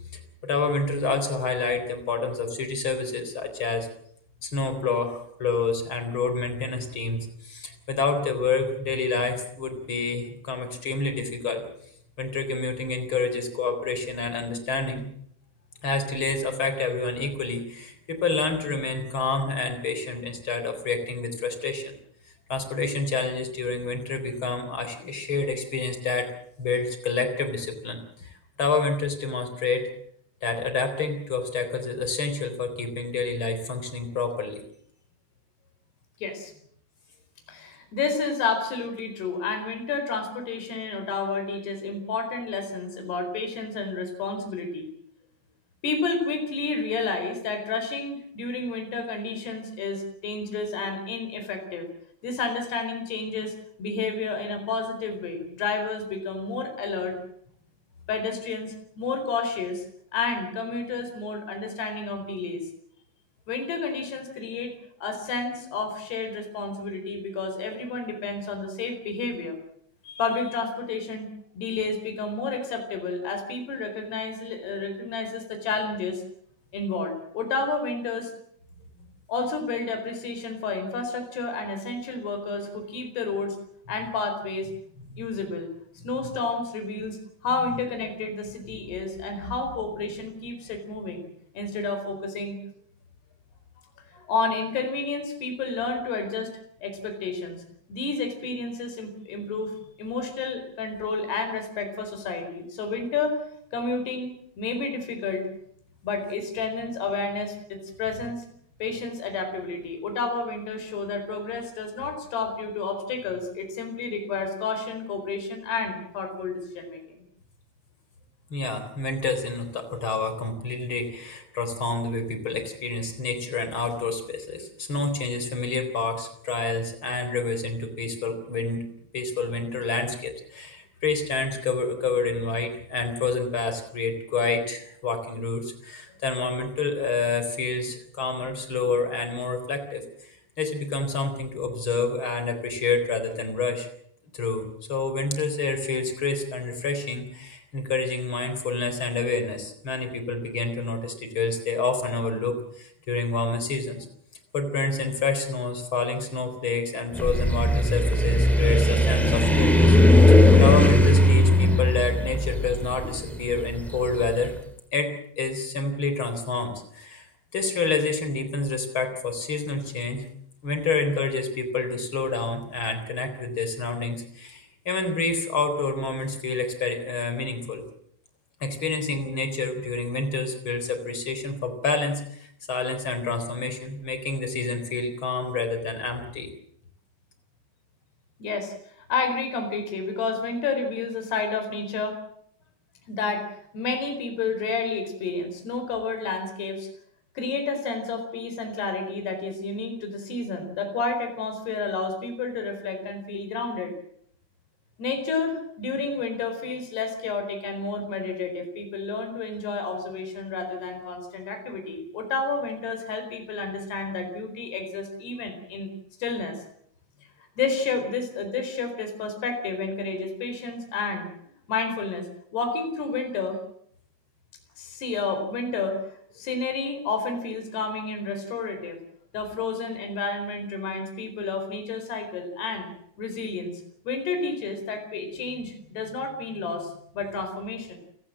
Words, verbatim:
But our winters also highlight the importance of city services such as snow plow, plows and road maintenance teams. Without their work, daily life would become extremely difficult. Winter commuting encourages cooperation and understanding. As delays affect everyone equally, people learn to remain calm and patient instead of reacting with frustration. Transportation challenges during winter become a sh- a shared experience that builds collective discipline. Ottawa winters demonstrate that adapting to obstacles is essential for keeping daily life functioning properly. Yes. This is absolutely true, and winter transportation in Ottawa teaches important lessons about patience and responsibility. People quickly realize that rushing during winter conditions is dangerous and ineffective. This understanding changes behavior in a positive way. Drivers become more alert, pedestrians more cautious, and commuters more understanding of delays. Winter conditions create a sense of shared responsibility because everyone depends on the safe behavior. Public transportation delays become more acceptable as people recognize uh, recognizes the challenges involved. Ottawa winters also build appreciation for infrastructure and essential workers who keep the roads and pathways usable. Snowstorms reveals how interconnected the city is and how cooperation keeps it moving. Instead of focusing on inconvenience, people learn to adjust expectations. These experiences im- improve emotional control and respect for society. So, winter commuting may be difficult, but it strengthens awareness, its presence, patience, adaptability. Ottawa winters show that progress does not stop due to obstacles, it simply requires caution, cooperation, and thoughtful decision making. Yeah, winters in Ota- Ottawa completely transform the way people experience nature and outdoor spaces. Snow changes familiar parks, trails, and rivers into peaceful wind, peaceful winter landscapes. Tree stands cover, covered in white and frozen paths create quiet walking routes. The environmental uh, feels calmer, slower, and more reflective. Nature becomes something to observe and appreciate rather than rush through. So, winter's air feels crisp and refreshing, encouraging mindfulness and awareness. Many people begin to notice details they often overlook during warmer seasons. Footprints in fresh snows, falling snowflakes, and frozen water surfaces creates a sense of newness. Ottawa winters teach people that nature does not disappear in cold weather, it is simply transforms. This realization deepens respect for seasonal change. Winter encourages people to slow down and connect with their surroundings. Even brief outdoor moments feel exper- uh, meaningful. Experiencing nature during winters builds appreciation for balance, silence, and transformation, making the season feel calm rather than empty. Yes, I agree completely because winter reveals a side of nature that many people rarely experience. Snow covered landscapes create a sense of peace and clarity that is unique to the season. The quiet atmosphere allows people to reflect and feel grounded. Nature during winter feels less chaotic and more meditative. People learn to enjoy observation rather than constant activity. Ottawa winters help people understand that beauty exists even in stillness. This shift, this, uh, this shift is perspective encourages patience and mindfulness. Walking through winter See, uh, winter scenery often feels calming and restorative. The frozen environment reminds people of nature's cycle and resilience. Winter teaches that pa- change does not mean loss, but transformation.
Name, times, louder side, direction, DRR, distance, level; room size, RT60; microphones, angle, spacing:
voice 1, 0.1-3.9 4.4-11.7 12.2-15.0 15.8-21.9 22.5-26.3 26.6-29.9 30.4-34.6 85.0-85.3 86.0-86.1 89.4-89.5 118.5-128.8 129.1-143.9 144.3-154.1 154.5-164.5 164.9-167.3 167.5-170.3 170.6-177.8 178.6-186.5, left 4 dB, 25° left, 9 dB, 4.1 m, -28 dB
voice 2, 36.2-36.5 37.5-44.9 45.8-51.9 52.2-57.2 58.1-59.8 60.1-62.7 63.5-64.7 65.0-69.6 70.0-71.3 71.5-76.2 76.7-78.3 79.3-83.6 83.9-84.7 85.2-85.7 86.0-87.2 87.4-91.3 91.5-92.6 94.1-96.5 96.8-97.6 97.9-103.3 103.7-105.5 106.0-108.4 108.8-117.2 188.4-188.7 189.1-192.2 193.1-193.5 193.7-196.9 197.4-203.9 205.0-215.9 216.2-216.6 217.4-221.3 221.7-222.3 222.5-223.6 224.8-226.0 226.3-229.0 229.3-232.9 233.2-238.0, left 4 dB, 55° left, 6 dB, 6.3 m, -30 dB
sound 1, 157.1-164.3, left 1 dB, ahead, 1.1 m, -18 dB
29.0 x 17.5 x 7.6 m, 0.67 s
omnidirectional pair, 5.7 m